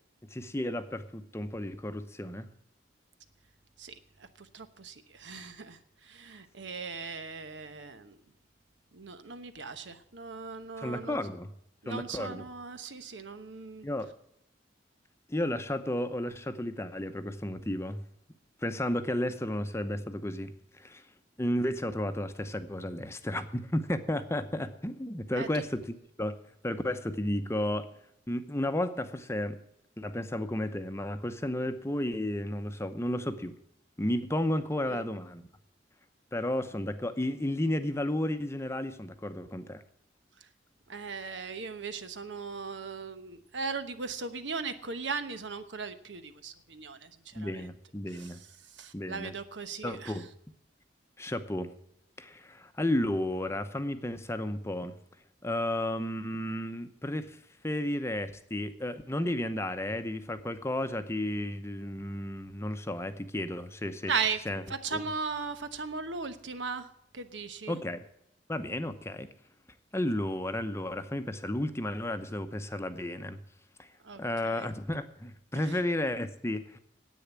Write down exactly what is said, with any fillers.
Sì, sì, è dappertutto un po' di corruzione. Sì, eh, purtroppo sì. E no- non mi piace. No- Sono no- non, d'accordo, sono non d'accordo. sono... Sì, sì, non... Io, io ho lasciato, ho lasciato l'Italia per questo motivo, pensando che all'estero non sarebbe stato così. Invece ho trovato la stessa cosa all'estero. Per Eh, tu... questo ti dico, per questo ti dico, mh, una volta forse la pensavo come te, ma col senno del poi non lo so, non lo so più. Mi pongo ancora la Mm. domanda, però sono d'accordo, in, in linea di valori generali sono d'accordo con te. Eh, io invece sono... ero di questa opinione e con gli anni sono ancora di più di questa opinione, Bene, sinceramente. bene, La vedo bene. così. Chapeau. Chapeau. Allora, fammi pensare un po'. Ehm, preferiresti, eh, non devi andare, eh, devi fare qualcosa, ti, mm, non lo so, eh, ti chiedo se, se ci Dai, senti. facciamo, facciamo l'ultima. Che dici? Ok, va bene, ok. Allora, allora, fammi pensare, l'ultima, allora adesso devo pensarla bene. Ok. Eh, preferiresti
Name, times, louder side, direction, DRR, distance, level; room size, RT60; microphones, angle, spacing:
voice 1, 0.3-2.5 10.8-11.5 11.9-12.4 13.8-14.1 15.3-18.0 18.6-21.0 21.4-26.3 26.6-27.9 28.3-29.6 30.0-33.5 34.0-35.5 36.3-39.8 47.3-48.4 48.9-49.3 49.8-50.3 51.2-51.7 52.2-55.0 55.4-57.4 57.6-64.1 64.5-64.6 64.9-65.0 67.7-68.0 68.5-69.3 69.9-73.4 73.8-73.9 74.2-76.8, left 1 dB, 15° left, 9 dB, 0.8 m, -33 dB
voice 2, 4.2-8.2 8.9-11.2 11.8-13.9 25.4-25.6 34.8-35.1 40.4-40.5 40.9-47.7 48.1-50.3 64.0-64.4 64.7-67.8 74.0-74.7 75.6-75.8, right 5 dB, 80° right, 10 dB, 1.0 m, -38 dB
10.0 x 8.5 x 8.3 m, 0.71 s
head